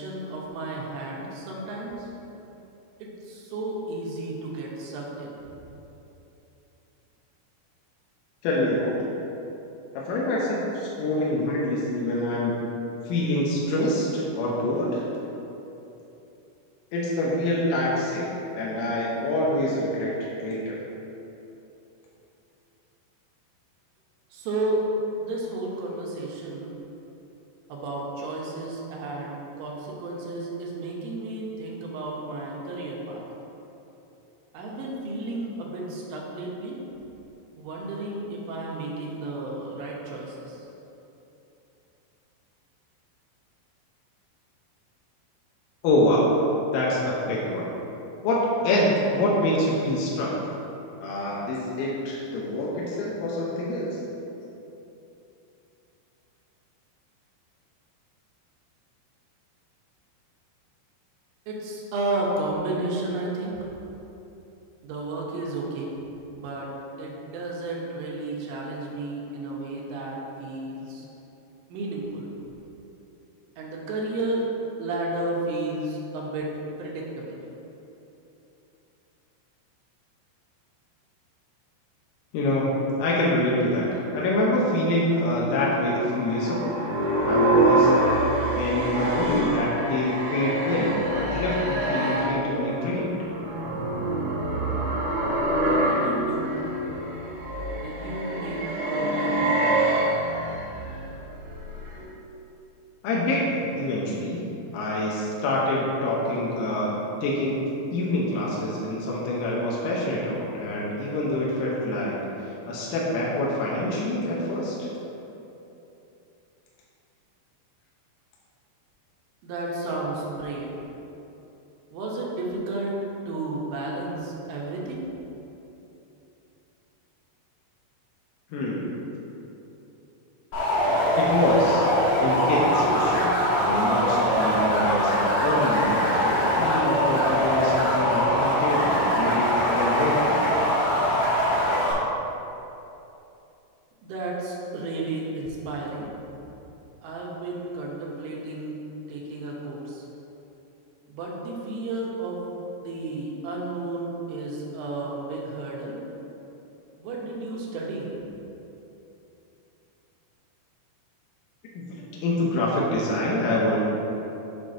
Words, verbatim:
reflection of my hand sometimes. It's so easy to get sucked in. Tell me about it. I find myself scrolling mindlessly when I'm feeling stressed or bored. It's the real time sink, and I always regret it later. So, this whole conversation about choices and consequences is making me think about my career path. I've been feeling a bit stuck lately, wondering if I am making the right choices. Oh wow, that's a big one. What else? What makes you feel stuck? Uh, is it the work itself or something else? It's a combination, I think. The work is okay, but it doesn't really challenge me in a way that feels meaningful. And the career ladder feels a bit predictable. You know, I can relate to that. I remember feeling uh, that way a few years ago. I was in a role that paid, paid well, but left me feeling creatively drained. What did you do? Did you make a pivot? I did eventually. I started talking, uh, taking evening classes in something I was passionate about, and even though it felt like a step backward financially at first, That sounds brave. Was it difficult to balance everything? hmm, it was with kids for sure. I used to find myself early in the morning thinking about figuring something out at home, maybe even working. That's really inspiring. I've been contemplating taking a course, but the fear of the unknown is a big hurdle. What did you study? Into graphic design, I want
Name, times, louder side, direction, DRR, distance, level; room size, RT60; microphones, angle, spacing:
voice 1, 0.0-2.1 3.0-5.5 24.3-24.8 25.2-26.7 27.7-33.2 34.5-36.8 37.6-40.7 61.5-63.7 64.8-66.0 66.3-66.7 67.0-71.1 71.7-72.3 73.6-74.5 74.8-76.5 76.8-77.4 95.6-97.0 97.8-99.7 119.4-120.7 121.9-123.0 123.3-125.1 144.0-146.3 147.0-150.1 151.1-152.5 152.8-156.0 157.0-158.1, right 2 dB, 75° right, -3 dB, 3.5 m, -32 dB
voice 2, 8.4-9.1 10.0-12.7 13.1-15.0 16.9-20.8 45.8-46.4 46.7-47.7 48.2-50.5 51.0-54.0 82.3-86.7 87.3-87.9 88.6-93.1 103.0-104.4 104.7-107.7 107.9-112.2 112.4-114.9 128.5-128.9 131.2-131.9 132.2-140.5 161.8-161.9 162.1-163.9, left 1 dB, 90° left, -4 dB, 3.6 m, -26 dB
sound 1, 85.2-102.0, right 1 dB, 55° right, 2.6 m, -26 dB
sound 2, 130.5-141.9, equal, 70° left, 4.1 m, -22 dB
9.7 x 6.7 x 2.7 m, 2.9 s
omnidirectional pair, 5.9 m